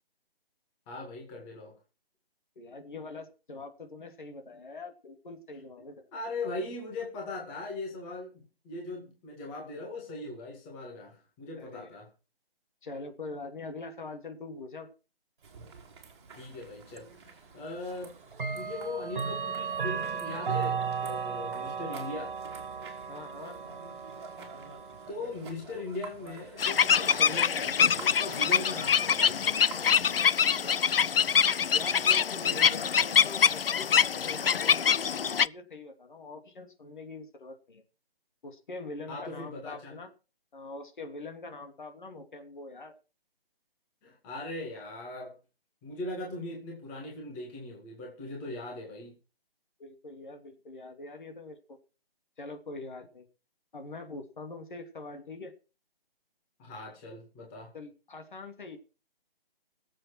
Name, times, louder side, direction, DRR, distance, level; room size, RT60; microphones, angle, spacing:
voice 1, 0.9-1.7 6.1-12.1 16.3-18.2 18.5-22.3 25.1-29.5 32.4-32.8 39.1-40.0 44.0-45.3 45.8-49.1 56.6-57.7, left 2 dB, 10° left, -1 dB, 2.1 m, -39 dB
voice 2, 2.6-6.0 11.5-11.9 12.8-14.9 23.1-23.6 30.4-30.9 31.7-37.8 38.4-40.1 40.5-42.9 49.8-51.8 52.4-53.3 53.7-55.5 57.7-58.8, left 3 dB, 55° left, 6 dB, 2.9 m, -43 dB
sound 1, 15.4-30.3, right 4 dB, 25° right, 3.2 m, -49 dB
Clock, 17.0-17.1 18.3-25.1, right 6 dB, 55° right, 2.2 m, -35 dB
sound 2, 26.6-35.5, left 7 dB, 70° left, 0.6 m, -24 dB
20.5 x 7.8 x 4.6 m, 0.33 s
hypercardioid pair, 165°, 30 cm